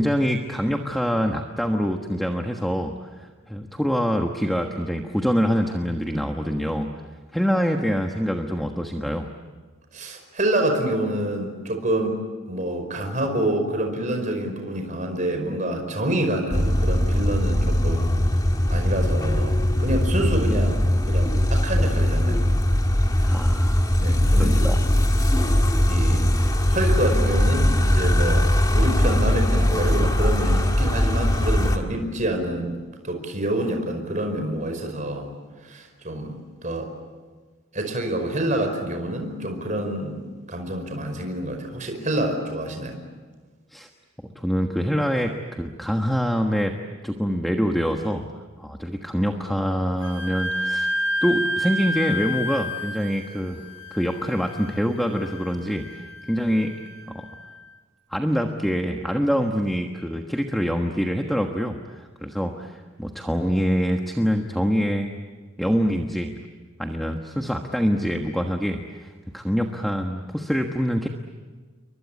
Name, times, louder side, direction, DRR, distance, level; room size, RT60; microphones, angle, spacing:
voice 1, 0.0-6.9 7.3-9.3 23.2-23.9 24.4-24.8 43.7-43.9 44.3-46.8 47.0-48.2 48.6-50.9 51.2-53.6 53.9-56.8 57.1-57.3 58.1-65.2 65.6-66.3 66.8-71.1, equal, ahead, 3 dB, 1.3 m, -25 dB
voice 2, 9.9-12.2 12.5-18.1 18.7-20.8 21.1-22.4 24.0-24.7 25.9-26.3 26.7-32.7 33.0-35.3 35.6-36.9 37.7-43.0, right 1 dB, 35° right, 5 dB, 5.1 m, -27 dB
sound 1, 16.5-31.8, left 1 dB, 20° left, 2.1 m, -20 dB
Wind instrument woodwind instrument, 50.0-57.4, equal, 65° right, 2.6 m, -30 dB
29.5 x 23.5 x 8.6 m, 1.4 s
head